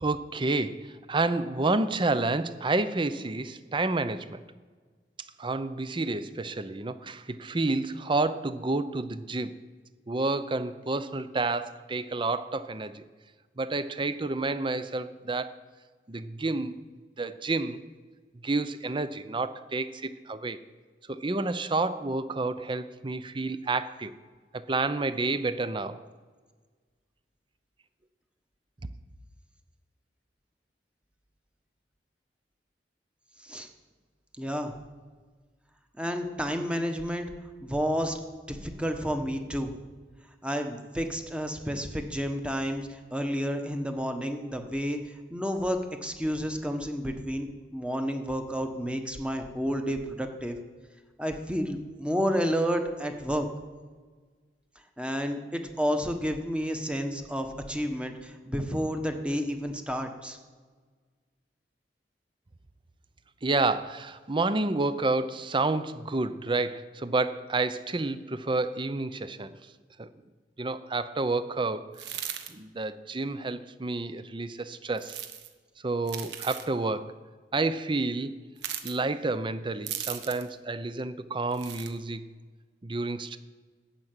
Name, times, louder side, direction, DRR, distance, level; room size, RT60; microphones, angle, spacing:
voice 1, 0.0-4.4 5.4-9.6 10.1-13.0 13.6-15.5 16.1-16.8 17.2-17.8 18.4-20.6 21.1-24.1 24.5-26.0 63.4-69.6 70.0-70.1 70.6-72.2 72.5-75.2 75.8-77.1 77.5-78.4 78.8-82.2 82.8-83.4, right 3 dB, 30° right, 13 dB, 0.6 m, -29 dB
voice 2, 34.4-34.7 36.0-37.3 37.6-38.2 38.5-39.7 40.4-50.6 51.2-53.5 55.0-60.4, equal, 5° right, 5 dB, 1.2 m, -30 dB
sound 1, 71.9-72.5 75.0-75.5 76.1-76.7 78.6-79.0 79.9-80.5 81.5-81.9, right 10 dB, 85° right, 1.2 m, -37 dB
14.5 x 5.9 x 9.2 m, 1.5 s
head